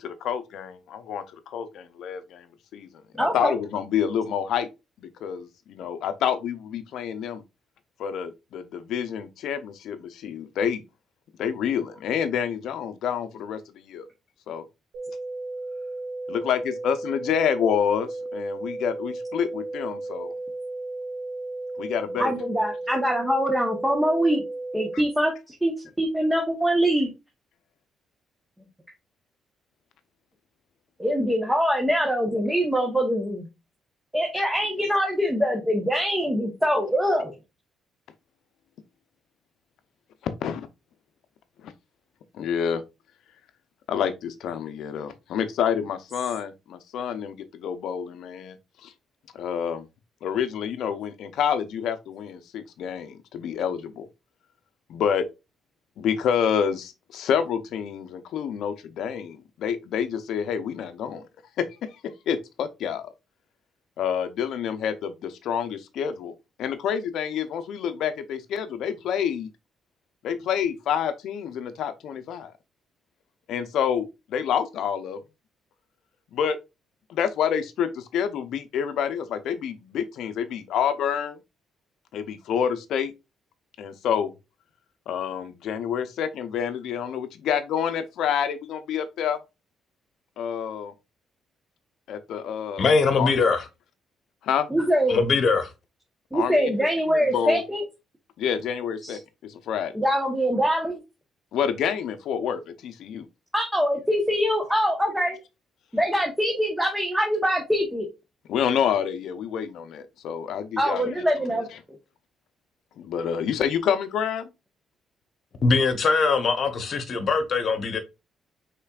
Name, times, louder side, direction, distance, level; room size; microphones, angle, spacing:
voice 1, 0.0-2.5 2.7-2.9 3.1-4.7 5.0-7.4 8.0-10.8 11.4-14.1 14.5-14.6 16.3-20.3 21.8-22.3 40.2-40.7 41.6-41.7 42.3-42.8 43.9-48.6 48.8-48.9 49.3-49.8 50.2-54.1 54.9-55.2 56.0-61.2 61.6-61.9 62.3-63.1 64.0-69.5 70.2-72.5 73.5-75.2 76.3-76.6 77.1-81.4 82.1-83.1 83.8-84.3 85.1-89.4 90.4-90.9 92.1-92.8 93.2-93.4 94.4-94.7 96.3-96.7 97.0-97.6 98.4-99.9 101.5-103.2 108.5-111.1 113.0-114.5, left 8 dB, 80° left, 0.6 m, -28 dB
voice 2, 3.2-3.6 22.2-24.4 24.7-25.3 25.6-25.7 26.0-27.1 31.0-33.5 34.1-37.3 94.7-95.2 96.3-97.8 99.0-99.2 99.9-101.0 103.5-105.4 105.9-108.1 110.8-111.7, equal, 5° right, 1.1 m, -23 dB
sound 1, 14.9-24.9, right 2 dB, 80° right, 2.2 m, -34 dB
voice 3, 92.8-93.6 95.1-95.7 115.6-118.0, left 4 dB, 55° left, 1.0 m, -22 dB
5.6 x 3.7 x 2.4 m
cardioid pair, 90°, 0 cm